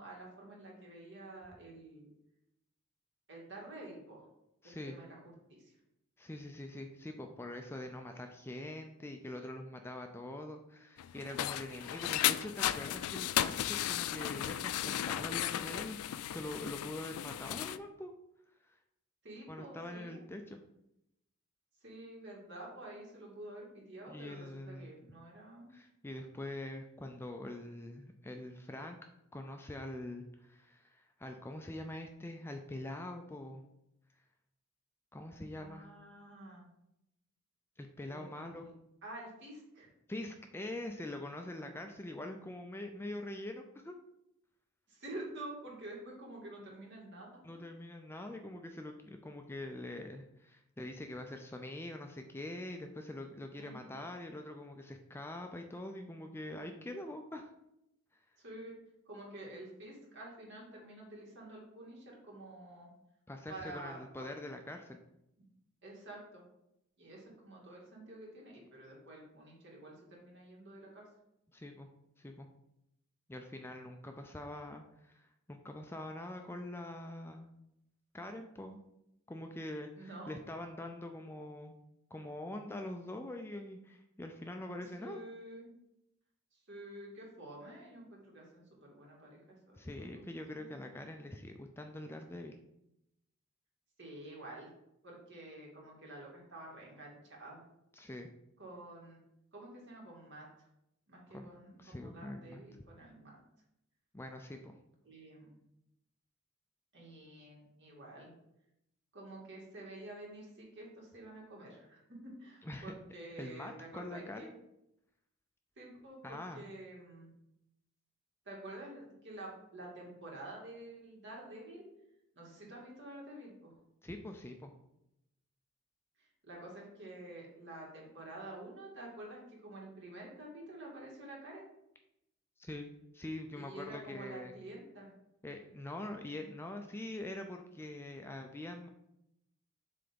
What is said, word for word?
a la forma en la que veía el, el Daredevil, po, el tema Sí, de la justicia. sí, sí, sí, sí, sí, pues por eso de no matar gente y que el otro los mataba a todos, y era como el enemigo. De hecho, ¿te acuerdas que el Punisher como que desconcertaba al Daredevil? Que lo, lo pudo haber matado nomás, po, Sí, cuando pues estaban en el sí, techo. sí, verdad, pues ahí se lo pudo haber piteado, Y pero resulta el, que no era. y después cuando el, el Frank conoce al, al, ¿cómo se llama este? Al pelado, po, ¿cómo se llama? Ah, El pelado malo. el. Ah, el Fisk. Fisk, ese lo conoce en la cárcel, igual es como me- medio relleno. ¿Cierto? Porque después como que no termina en nada. No termina en nada y como que se lo qui- como que le, le dice que va a ser su amigo, no sé qué, y después se lo, lo quiere Ujú. matar y el otro como que se escapa y todo, y como que ahí queda, po. Sí, como que el Fisk al final termina utilizando al Punisher como Para hacerse con el para. poder de la cárcel. Exacto. Y ese es como todo el sentido que tiene. Y pero después el Punisher igual se termina yendo de la cárcel. Sí, po, sí, po. Y al final nunca pasaba, nunca pasaba nada con la Karen, po. Como que le No. estaban dando como, como onda a los dos y, y, y al final no aparece nada. Sí, sí, qué fome. Yo encuentro que hacen súper buena pareja esa- esos Sí, es dos que yo creo que a personajes. la Karen le sigue gustando el Daredevil. Sí, igual. Porque como que la loca estaba reenganchada Sí, con. ¿Cómo es que se llama? Con Matt. Más que con, con sí, como con el Matt. Daredevil, con el Matt. Bueno, sí, po. Y, y igual. Como que se veía venir sí que estos se iban a comer. ¿El Porque, Matt ¿te con la acordáis Karen? que tiempo? Ah, Porque, mm, ¿te acuerdas que la, la temporada del Daredevil? No sé si tú has visto Daredevil, po. sí, po, sí, po. La cosa es que la temporada uno, ¿te acuerdas que como el primer capítulo apareció la Karen? Sí, sí, yo me Y acuerdo era como la que... clienta. eh, no, y, e- no, sí, era porque habían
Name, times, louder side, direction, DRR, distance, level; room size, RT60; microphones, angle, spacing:
voice 1, 0.0-2.1 3.3-4.3 4.6-5.2 5.5-5.7 19.2-20.2 21.8-25.7 35.5-36.7 38.1-38.7 39.0-39.9 44.9-47.3 53.5-53.8 58.4-58.7 59.1-62.9 63.5-64.3 65.4-65.5 65.8-66.4 67.0-71.0 80.0-80.3 85.0-85.7 86.5-90.2 90.5-90.7 94.0-94.7 95.0-97.6 98.6-99.2 99.5-100.5 101.1-103.4 105.0-105.6 106.9-108.3 109.1-114.5 115.8-117.3 118.5-121.9 122.3-123.7 126.2-131.6 133.5-135.1, right 1 dB, 55° right, -3 dB, 2.3 m, -49 dB
voice 2, 4.6-5.0 6.2-18.1 18.6-18.8 19.5-20.6 24.1-24.9 25.7-29.0 29.3-33.6 35.1-35.9 37.8-38.7 40.1-43.9 47.4-57.5 63.3-65.0 71.5-71.9 72.2-72.5 73.3-77.5 78.1-78.8 79.3-81.8 82.1-85.2 89.8-92.5 97.9-98.3 101.3-102.6 104.1-104.7 112.6-112.9 113.4-114.5 116.2-116.6 124.0-124.7 132.6-132.9 133.1-134.5 135.4-138.9, left 1 dB, 10° left, 4 dB, 0.4 m, -44 dB
sound 1, 11.0-17.8, left 12 dB, 85° left, 0.3 m, -35 dB
7.6 x 3.4 x 5.1 m, 0.84 s
head